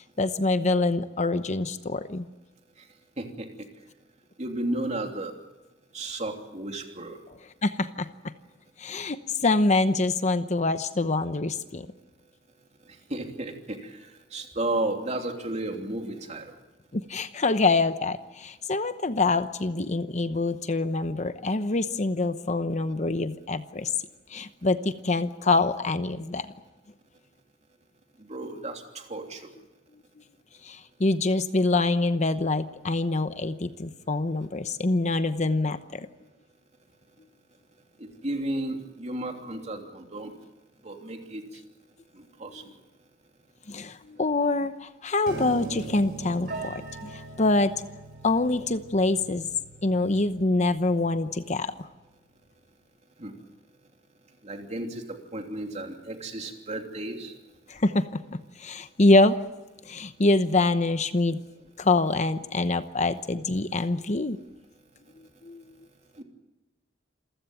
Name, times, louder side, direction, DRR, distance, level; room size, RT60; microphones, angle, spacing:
voice 1, 0.2-2.3 7.6-8.3 8.8-11.9 16.9-23.9 24.3-26.5 30.6-36.1 42.5-42.6 43.7-47.7 48.2-49.5 49.8-51.9 57.7-59.4 59.9-61.4 61.8-64.4 65.2-65.6, left 2 dB, 40° left, 11 dB, 0.9 m, -25 dB
voice 2, 3.2-3.5 4.4-5.3 5.9-7.2 13.1-16.5 28.2-29.5 38.0-40.3 40.8-41.4 42.1-42.6 53.2-53.3 54.4-57.3 66.2-66.3, right 2 dB, 40° right, 3 dB, 3.1 m, -33 dB
Piano, 45.3-51.5, right 3 dB, 60° right, 5.2 m, -41 dB
28.0 x 15.0 x 9.1 m, 1.1 s
head